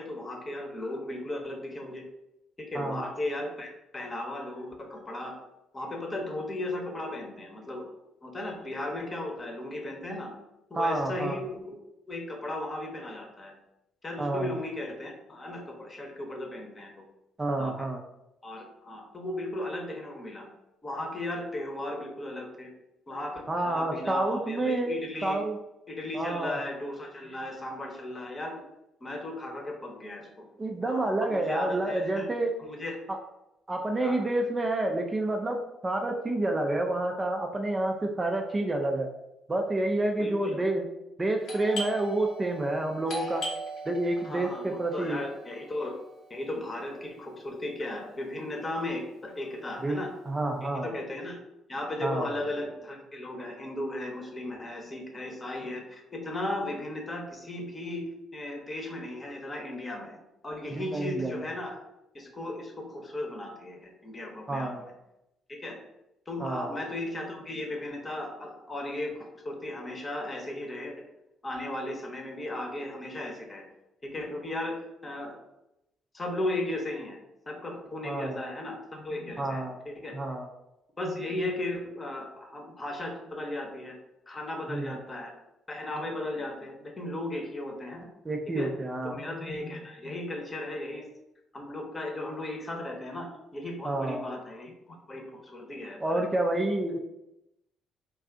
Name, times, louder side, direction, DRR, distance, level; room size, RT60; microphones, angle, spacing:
voice 1, 0.0-2.1 2.6-5.4 5.7-7.9 8.2-10.3 10.7-11.8 12.1-13.5 14.0-17.0 17.6-17.7 18.4-20.5 20.8-22.7 23.1-25.4 25.9-28.6 29.0-30.5 30.9-32.3 32.6-33.0 34.0-34.2 40.2-40.6 44.2-46.0 46.3-50.1 50.8-51.4 51.7-60.2 60.4-61.8 62.1-64.7 65.5-65.8 66.3-71.1 71.4-73.7 74.0-75.4 76.1-77.2 77.5-80.2 81.0-84.0 84.3-85.3 85.7-88.1 88.5-88.7 89.0-91.1 91.5-96.2, left 1 dB, 30° left, 1 dB, 0.8 m, -36 dB
voice 2, 2.7-3.1 10.7-11.4 14.2-14.5 17.4-18.0 23.5-24.9 25.2-25.6 26.1-26.6 30.6-32.5 33.1-33.2 33.7-39.1 39.5-40.8 41.2-43.5 43.9-45.2 49.8-50.9 52.0-52.4 60.7-61.5 64.5-64.8 66.4-66.8 78.0-78.4 79.4-79.8 80.1-80.5 84.7-85.0 88.2-89.2 93.8-94.2 96.0-97.0, right 2 dB, 25° right, 2 dB, 0.4 m, -29 dB
Doorbell, 41.4-46.9, equal, 60° left, 0.6 m, -40 dB
2.5 x 2.3 x 3.6 m, 0.88 s
hypercardioid pair, 45°, 0 cm